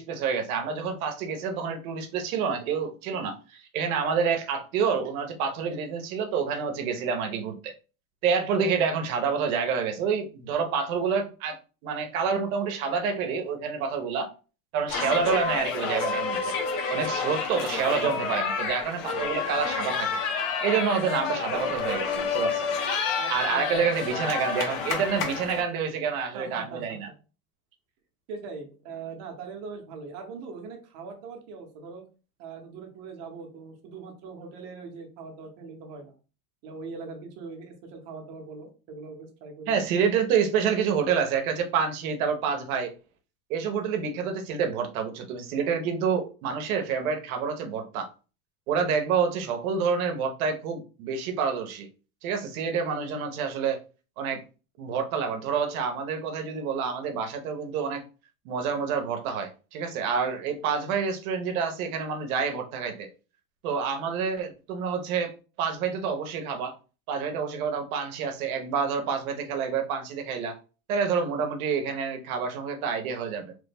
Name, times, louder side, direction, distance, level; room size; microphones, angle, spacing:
voice 1, 0.0-7.7 8.2-14.3 14.7-16.5 16.9-20.2 20.6-22.7 23.3-27.1 39.7-42.9 43.5-48.1 48.7-51.9 52.2-53.8 54.2-54.4 54.8-58.0 58.4-63.1 63.6-65.3 65.6-66.8 67.1-70.6 70.9-73.5, right 6 dB, 90° right, 0.8 m, -28 dB
sound 1, 14.9-25.6, left 5 dB, 75° left, 1.0 m, -29 dB
voice 2, 23.2-23.9 26.3-27.0 28.3-32.0 32.4-36.1 36.6-39.9, right 4 dB, 40° right, 0.8 m, -41 dB
3.2 x 2.1 x 3.4 m
cardioid pair, 175°, 41 cm